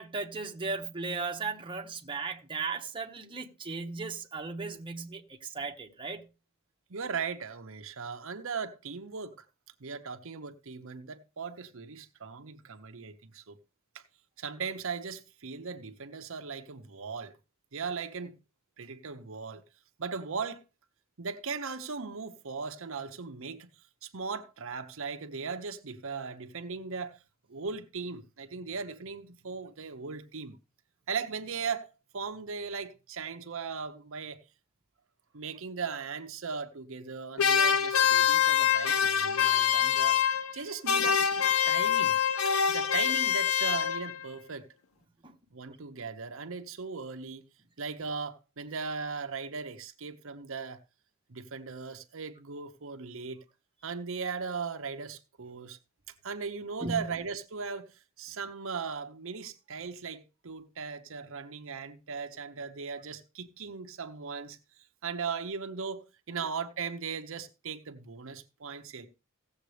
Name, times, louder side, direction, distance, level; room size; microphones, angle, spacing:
voice 1, 0.0-6.2 45.2-45.3 56.8-57.1 66.3-66.4, right 4 dB, 25° right, 1.1 m, -36 dB
voice 2, 6.9-9.4 9.8-13.6 13.9-14.0 14.4-17.3 17.7-18.4 18.8-19.6 20.0-20.6 21.2-27.2 27.5-30.6 31.1-34.4 35.3-40.2 40.5-41.2 41.7-42.1 42.4-44.6 45.5-47.4 47.8-50.8 51.3-53.4 53.8-55.8 56.2-69.1, right 5 dB, 70° right, 0.8 m, -38 dB
sound 1, 37.4-40.6 40.9-44.3, left 8 dB, 75° left, 0.7 m, -25 dB
16.5 x 7.2 x 3.3 m
head